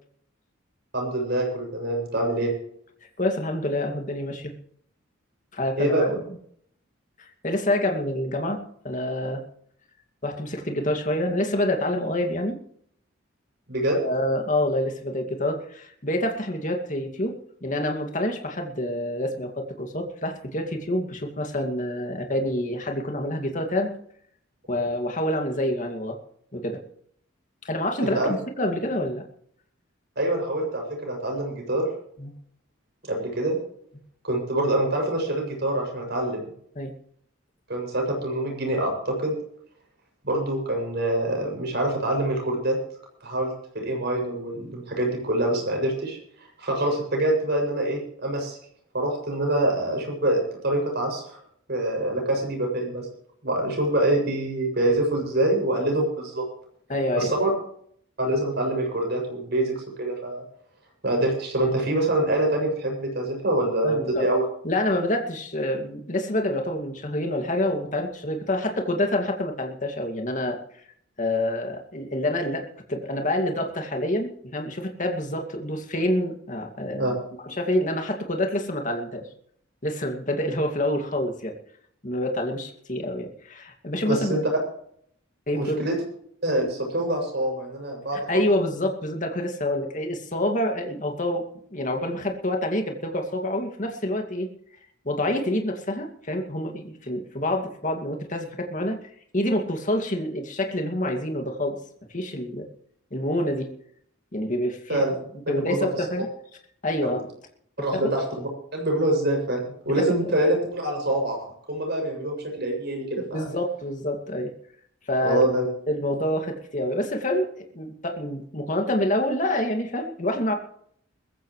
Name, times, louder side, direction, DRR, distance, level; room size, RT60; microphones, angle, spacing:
voice 1, 0.9-2.5 5.8-6.1 13.7-14.0 28.0-28.3 30.2-31.9 33.0-33.6 34.2-36.4 37.7-39.3 40.2-42.8 43.2-46.2 46.6-48.6 48.9-51.4 51.7-53.1 53.4-56.4 57.1-57.5 58.2-60.4 61.0-64.4 77.0-77.1 84.0-84.4 85.5-86.0 86.4-88.2 104.9-105.2 105.5-105.9 107.0-107.2 107.8-113.5 115.2-115.7, right 1 dB, 55° right, 1 dB, 7.1 m, -25 dB
voice 2, 3.2-4.5 5.5-6.1 7.4-9.4 10.2-12.6 14.0-24.0 24.7-26.2 26.5-26.8 27.6-29.2 32.2-32.3 36.8-36.9 56.9-57.3 63.8-64.3 64.6-70.6 71.2-77.2 77.4-79.2 79.8-81.5 82.0-84.4 85.5-85.8 88.3-91.4 91.7-94.5 95.0-99.0 99.3-101.8 102.1-102.7 103.1-103.7 104.3-105.0 105.5-106.3 106.8-107.2 108.0-108.1 110.1-110.3 113.2-114.5 115.1-115.5 115.9-120.5, left 1 dB, 40° left, 4 dB, 2.3 m, -27 dB
21.0 x 15.0 x 3.3 m, 0.66 s
head